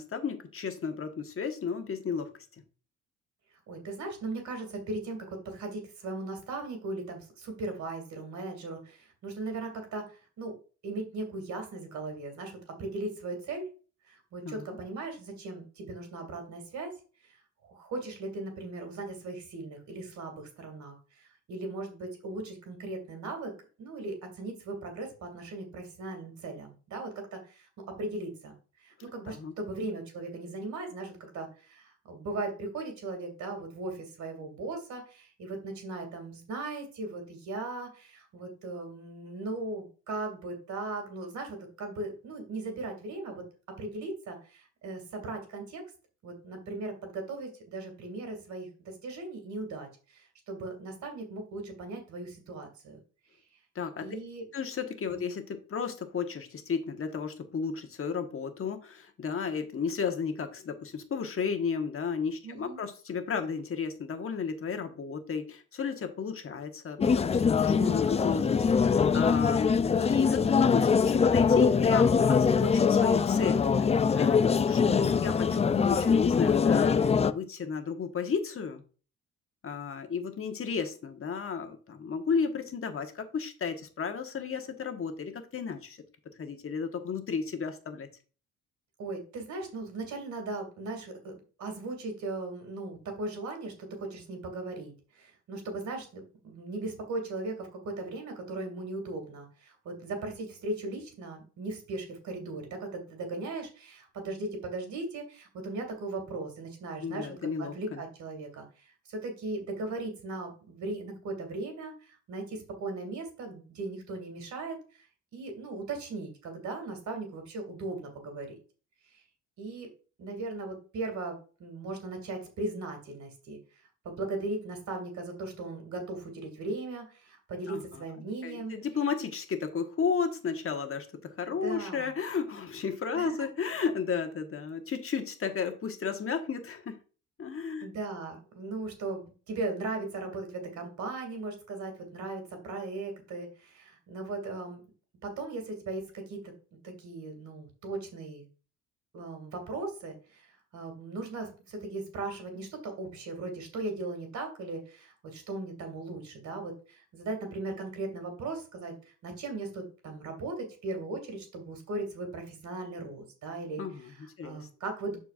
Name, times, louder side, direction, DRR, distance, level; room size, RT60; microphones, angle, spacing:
voice 1, 0.0-2.3 14.4-14.6 29.3-29.5 53.7-54.0 54.5-78.8 79.6-86.0 86.4-88.1 107.0-108.0 127.7-127.8 128.4-137.0 137.4-137.9 163.8-164.1 164.4-164.7, left 6 dB, 45° left, 6 dB, 1.4 m, -33 dB
voice 2, 3.7-10.5 10.8-13.7 14.1-16.9 17.6-23.5 23.8-27.7 28.0-28.5 28.8-43.4 43.8-45.8 46.2-53.0 54.0-54.4 55.1-55.2 62.4-62.8 67.7-68.3 74.8-75.2 89.0-114.8 115.3-118.5 119.6-119.9 120.2-123.6 124.0-128.7 131.5-132.1 133.1-133.5 137.8-144.8 145.2-146.4 146.8-148.5 149.1-150.5 150.7-158.9 159.2-165.2, right 2 dB, 70° right, 4 dB, 2.5 m, -38 dB
sound 1, 67.0-77.3, left 6 dB, 20° left, 0.3 m, -23 dB
11.5 x 4.5 x 2.5 m, 0.36 s
cardioid pair, 90°, 30 cm